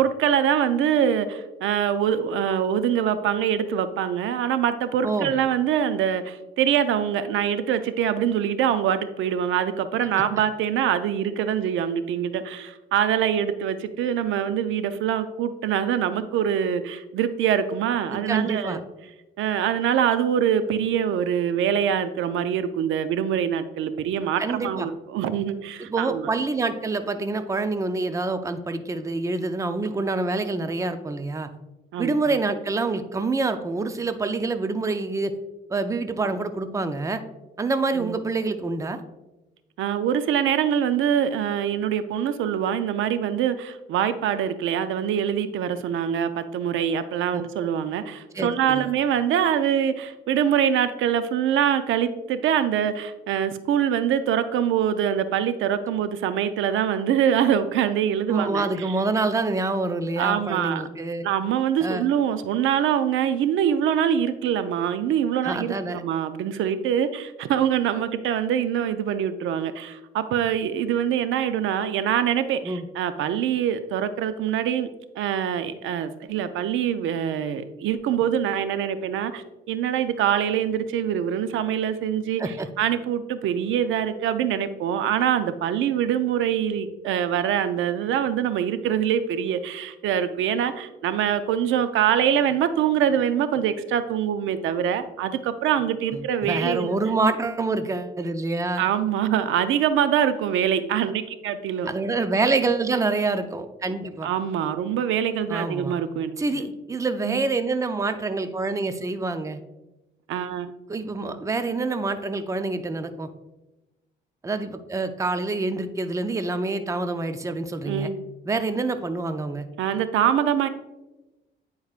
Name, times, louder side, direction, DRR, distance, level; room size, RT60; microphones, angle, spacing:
voice 1, 0.0-18.8 19.4-26.3 31.9-32.1 37.9-38.2 39.8-59.0 60.2-60.8 61.2-74.9 75.2-97.0 98.8-101.9 104.2-106.7 107.2-107.4 110.3-110.7 111.2-111.4 117.8-118.2 119.8-120.7, right 9 dB, 80° right, 11 dB, 0.5 m, -24 dB
voice 2, 18.1-18.8 24.4-24.9 25.8-31.5 32.0-35.3 35.7-37.2 37.6-39.0 47.3-47.4 48.3-48.9 58.3-61.3 61.8-62.1 65.4-66.0 72.6-72.8 82.4-82.7 96.1-98.8 101.8-104.3 105.5-106.0 106.4-109.6 110.9-113.3 114.4-118.1 118.5-119.7, right 3 dB, 15° right, 9 dB, 0.5 m, -26 dB
9.3 x 4.7 x 2.4 m, 1.0 s
cardioid pair, 90°, 20 cm